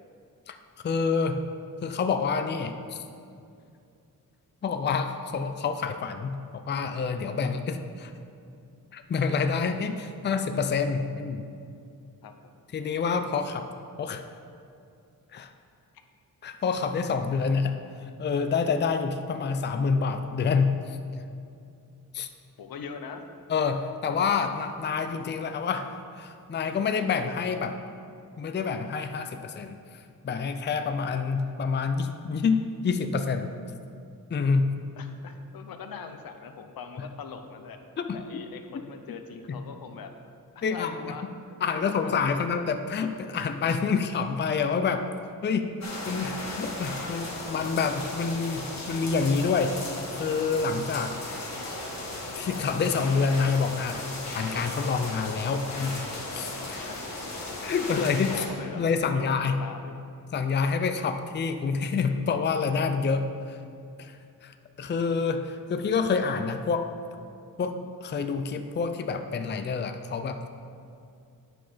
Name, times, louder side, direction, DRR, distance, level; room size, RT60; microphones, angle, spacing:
voice 1, 0.8-1.4 1.8-3.0 4.6-8.1 8.9-11.4 12.7-13.7 14.0-14.2 15.3-15.5 16.4-17.8 18.2-21.0 22.1-22.3 23.5-27.8 28.4-33.5 34.3-34.7 38.0-38.2 39.1-39.2 39.5-39.6 40.6-41.1 41.6-45.1 45.4-45.6 46.1-51.2 52.3-54.0 54.3-56.0 56.3-56.9 57.6-58.4 58.8-59.6 60.3-63.6 64.0-64.5 64.8-66.9 67.6-70.5, left 5 dB, 30° left, 7 dB, 0.5 m, -27 dB
voice 2, 12.2-12.6 22.6-23.2 35.0-37.8 38.1-40.1 40.5-42.4 45.5-45.6 56.9-57.0 57.8-58.8 59.1-59.8, left 6 dB, 85° left, 7 dB, 0.8 m, -42 dB
sound 1, 45.8-58.5, left 2 dB, 50° left, 1.6 m, -36 dB
10.0 x 5.9 x 5.0 m, 2.5 s
wide cardioid pair, 120°, 35 cm